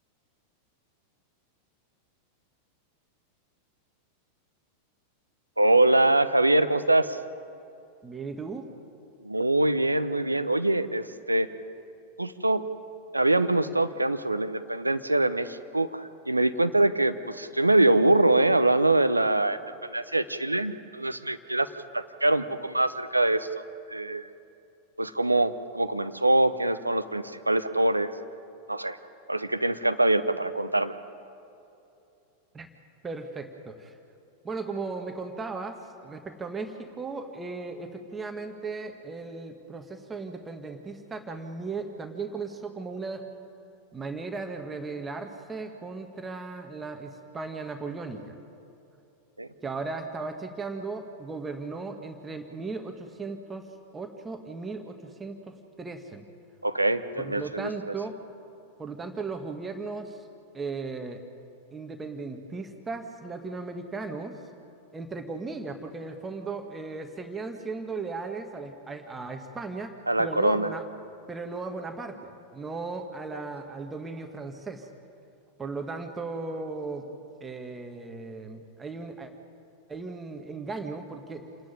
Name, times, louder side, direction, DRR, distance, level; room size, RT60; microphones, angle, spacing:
voice 1, 5.6-7.2 9.2-11.5 12.2-12.7 13.1-21.7 21.9-23.5 23.9-24.3 25.0-28.1 28.7-29.0 29.3-30.9 49.4-49.5 56.6-57.7 70.1-70.7, right 2 dB, 90° right, 13 dB, 0.8 m, -24 dB
voice 2, 8.0-8.7 32.5-32.7 33.0-34.0 34.4-43.3 43.9-48.4 49.6-53.7 53.9-56.2 57.2-58.2 58.8-60.3 60.5-61.2 61.7-64.4 64.9-70.8 71.3-74.9 75.6-77.1 77.4-79.3 79.9-81.5, right 4 dB, 15° right, 4 dB, 1.8 m, -36 dB
28.0 x 10.5 x 9.7 m, 2.8 s
figure-of-eight pair, 90°, 0 cm